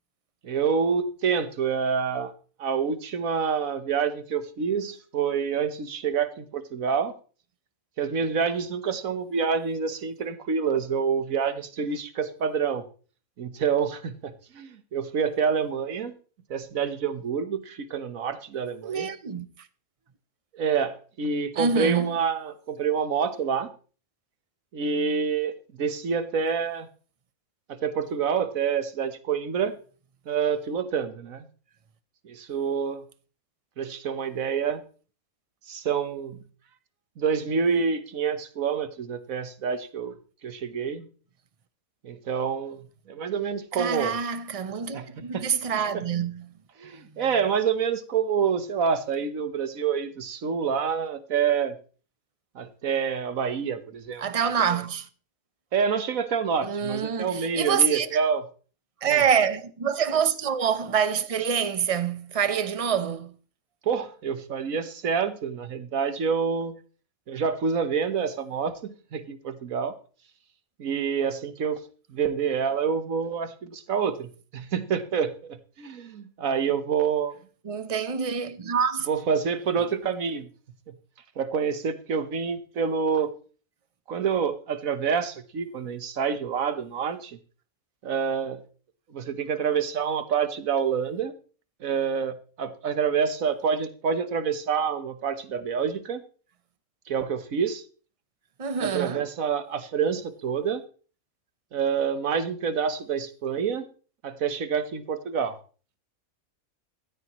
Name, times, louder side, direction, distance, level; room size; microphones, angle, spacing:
voice 1, 0.4-2.3 2.6-7.1 8.0-12.8 13.4-16.1 16.5-19.1 20.5-23.7 24.7-26.9 27.7-29.8 30.3-31.5 32.2-33.0 33.8-34.8 35.7-36.4 37.2-40.2 40.4-41.1 42.0-44.2 44.9-45.5 45.9-46.0 46.8-51.7 52.5-54.2 55.7-58.4 59.0-59.2 63.8-66.8 67.3-70.0 70.8-71.8 72.1-77.4 79.1-80.5 80.9-81.0 81.4-83.3 84.1-87.4 88.0-88.6 89.1-91.3 91.8-96.2 97.1-97.8 98.8-100.8 101.7-103.8 104.2-105.6, right 6 dB, 70° right, 1.6 m, -27 dB
voice 2, 18.8-19.5 21.6-22.1 43.7-46.4 46.9-47.2 54.2-55.1 56.6-58.2 59.0-63.3 77.6-79.1 98.6-99.3, right 7 dB, 30° right, 0.8 m, -26 dB
16.0 x 13.5 x 3.1 m
omnidirectional pair, 1.5 m